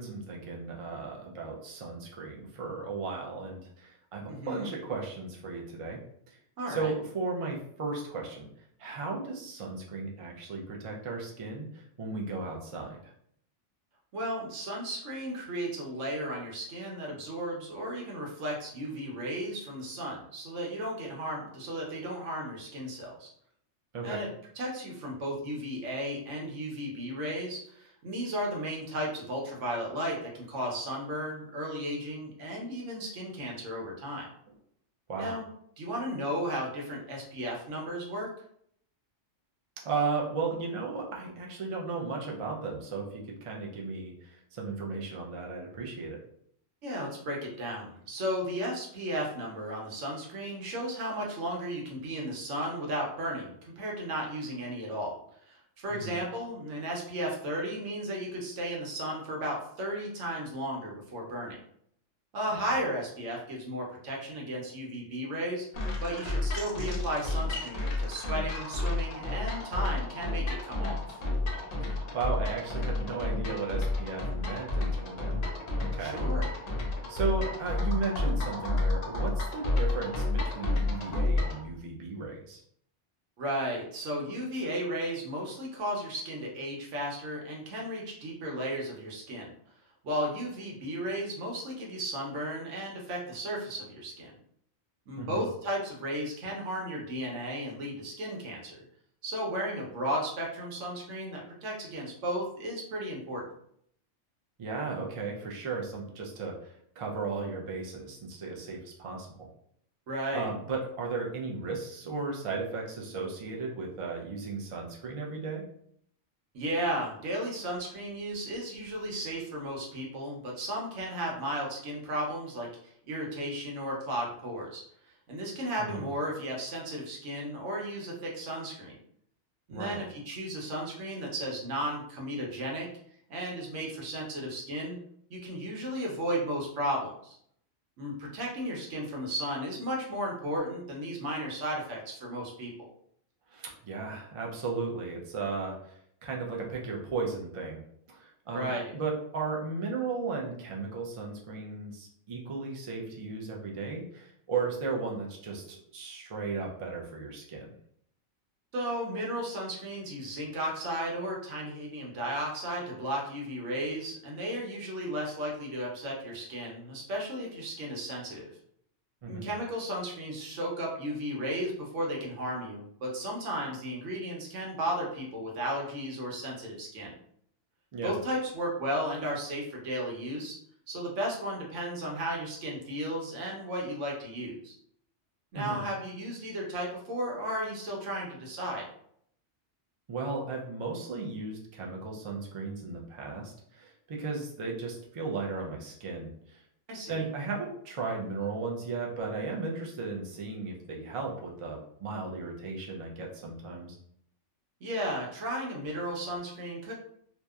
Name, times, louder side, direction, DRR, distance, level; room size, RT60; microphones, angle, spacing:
voice 1, 0.0-6.0 6.3-6.4 6.7-8.5 8.8-13.1 23.9-24.2 35.1-35.3 39.8-46.2 55.9-56.2 62.5-62.7 71.8-75.5 75.7-76.3 77.1-82.6 95.2-95.4 104.6-109.5 110.3-115.6 125.8-126.0 129.7-130.0 143.5-147.8 148.1-157.7 169.2-169.5 177.9-178.1 185.5-185.8 190.1-196.6 197.1-204.0, right 4 dB, 55° right, -1 dB, 0.3 m, -35 dB
voice 2, 4.3-4.7 6.6-6.9 14.1-23.3 24.0-24.3 24.5-34.3 35.2-35.4 35.8-38.3 46.8-55.2 55.5-61.6 62.3-65.7 66.0-71.2 76.0-76.5 83.4-89.5 90.0-94.3 95.1-98.8 99.2-103.5 110.1-110.5 116.5-129.0 129.7-132.9 133.3-135.0 135.3-137.4 138.0-142.9 148.5-148.9 158.7-168.5 169.3-177.2 178.0-180.6 180.9-184.7 185.5-188.9 196.9-197.2 204.8-206.9, equal, 85° right, -1 dB, 1.1 m, -34 dB
sound 1, 65.7-81.6, left 2 dB, 70° left, 0.3 m, -31 dB
2.7 x 2.1 x 2.3 m, 0.67 s
omnidirectional pair, 1.2 m